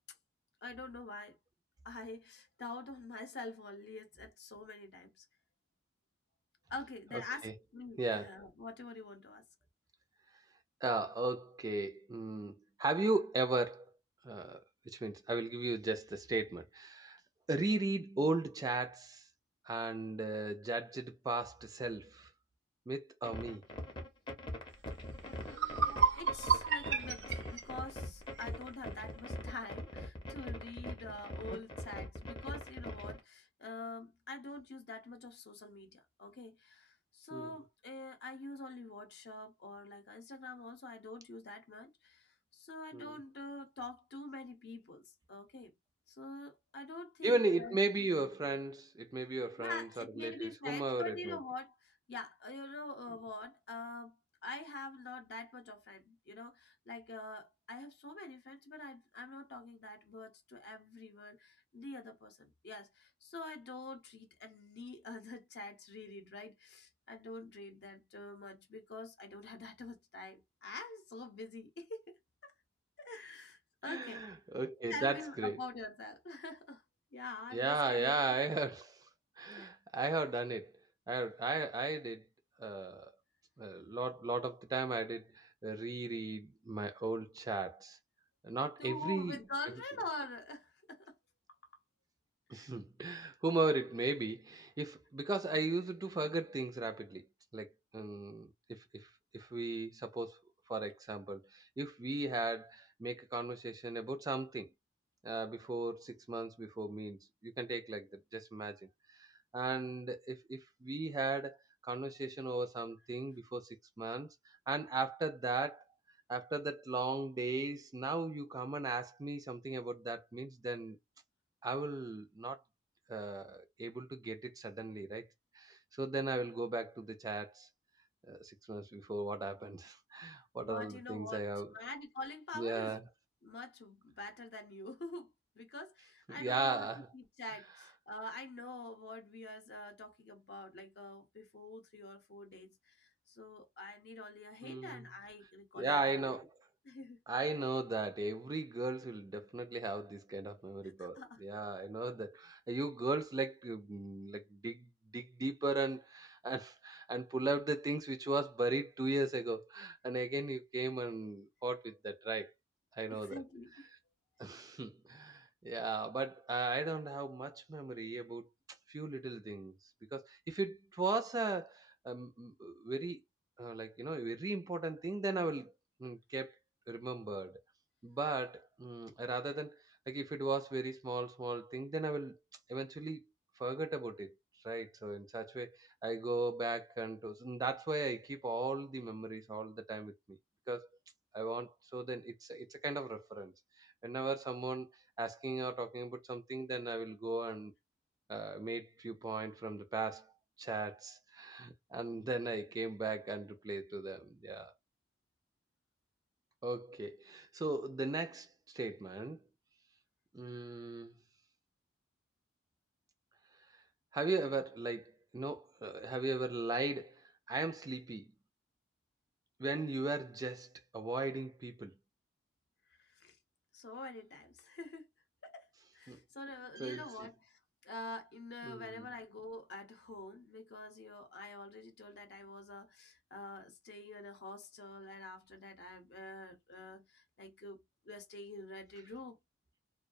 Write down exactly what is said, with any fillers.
I don't know why. I doubt on myself only. It's at so many times. Okay, then ask Okay. me Yeah. uh, whatever you want to ask. Uh, okay. Mm. Have you ever, uh, which means I will give you just the statement, reread old chats and uh, judged past self, myth or me? It's like a myth because I don't have that much time to read uh, old chats because you know what, um, I don't use that much of social media. Okay, Mm. so uh, I use only WhatsApp or like Instagram. Also, I don't use that much, so I Mm. don't uh, talk to many peoples. Okay, so I don't Even think. it may be your friends, it may be your Yeah, friends or it may be relatives, friends, whomever but it you may know be. what? Yeah, uh, you know uh, what? Uh, I have not that much of friend. You know, like uh, I have so many friends, but I I'm not talking that much to everyone. The other person, yes. So I don't read any other chats. Read right? I don't read that uh, much because I don't have that much time. I'm so busy. Okay, Okay, tell me that's great. about yourself. Yeah, I'm Yeah, listening. yeah, I have, I have done it. I have, I I did uh, a lot lot of the time. I did reread my old chats. Not To who? With every girlfriend every or? whomever it may be. If because I used to forget things rapidly, like um, if if if we suppose, for example, if we had make a conversation about something uh, before six months before, means you can take like that, just imagine. And if if we had conversation over something before six months, and after that, after that long days, now you come and ask me something about that, means then I will not uh, able to get it suddenly, right? So then I will go back to the chats uh, six months before what happened, what are all But you the know things I what? have. My recalling power is Yeah, much better than you because I know how to yeah. keep chat. Uh, I know what we are uh, talking about like uh, before three or four days. So I need only a hint and Mm. I recall Yeah, I know. everything. I know that every girls will definitely have this kind of memory power. Yeah, I know that. You girls like to mm, like dig dig deeper and and and pull out the things which was buried two years ago, and again you came and fought with that, right? I know that. Exactly. Yeah, but I I don't have much memory about few little things, because if it was a, um very uh, like you know very important thing, then I will mm, kept remembered. But mm, rather than, like, if it was very small small thing, then I will eventually forget about it, right? So in such way I go back and, to, and that's why I keep all the memories all the time with me, because I want, so then it's a- it's a kind of reference. Whenever someone asking or talking about something, then I will go and uh, made few point from the past chats, and then I came back and reply to them. Yeah. Okay. So the next statement. mm, have you ever, like, you know uh, have you ever lied, I am sleepy, when you are just avoiding people? So many times. Hmm. So uh, So you know it's what? Uh, in uh, whenever mm, I go at home, because you know I already told that I was uh, uh, staying in a hostel, and after that I'm uh, uh, like uh, we're staying in rented room.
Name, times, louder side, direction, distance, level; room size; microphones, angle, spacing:
voice 1, 0.6-1.4 1.8-5.2 6.7-9.4 25.5-42.3 42.5-45.0 45.3-45.7 46.1-48.1 49.6-54.2 54.4-72.0 72.4-72.5 73.0-74.3 74.9-76.8 77.1-78.2 79.6-79.7 88.8-91.1 92.5-92.7 130.6-131.4 131.7-133.0 133.4-135.3 135.6-136.9 137.1-146.3 146.8-147.2 151.0-151.4 163.1-163.9 223.2-223.4 223.7-225.0 225.4-225.6 225.9-227.6 227.8-237.8 238.0-239.4, left 2 dB, 65° left, 0.7 m, -46 dB
voice 2, 8.0-8.3 10.8-13.9 14.2-17.2 17.5-19.2 19.6-22.3 22.9-23.6 37.3-37.5 42.9-43.1 47.2-51.4 73.9-75.5 77.5-79.0 79.4-80.7 81.1-82.2 82.6-83.1 83.6-88.0 88.4-89.4 92.5-97.3 97.5-100.4 100.7-104.7 105.2-108.9 109.2-111.6 111.8-114.3 114.7-115.8 116.3-121.0 121.6-122.6 123.1-125.3 125.5-127.7 128.3-131.7 132.6-133.0 136.3-137.1 144.6-145.0 145.8-146.5 147.3-162.5 163.0-163.4 164.4-168.5 168.9-169.8 170.1-173.2 173.6-175.7 176.0-176.5 176.9-177.6 178.0-179.8 180.1-182.4 182.7-183.2 183.6-184.3 184.6-190.4 190.7-190.9 191.3-193.5 193.8-194.9 195.2-197.7 198.3-200.3 200.6-204.7 206.6-209.4 210.3-211.1 214.1-217.2 217.5-218.3 219.6-220.7 220.9-221.9 226.1-226.2 226.7-227.3 228.7-229.1, right 3 dB, 20° right, 0.3 m, -37 dB
sound 1, 23.2-33.2, left 1 dB, 25° left, 0.6 m, -43 dB
sound 2, 25.0-25.1 25.5-28.5, right 5 dB, 70° right, 0.5 m, -32 dB
2.3 x 2.2 x 2.5 m
head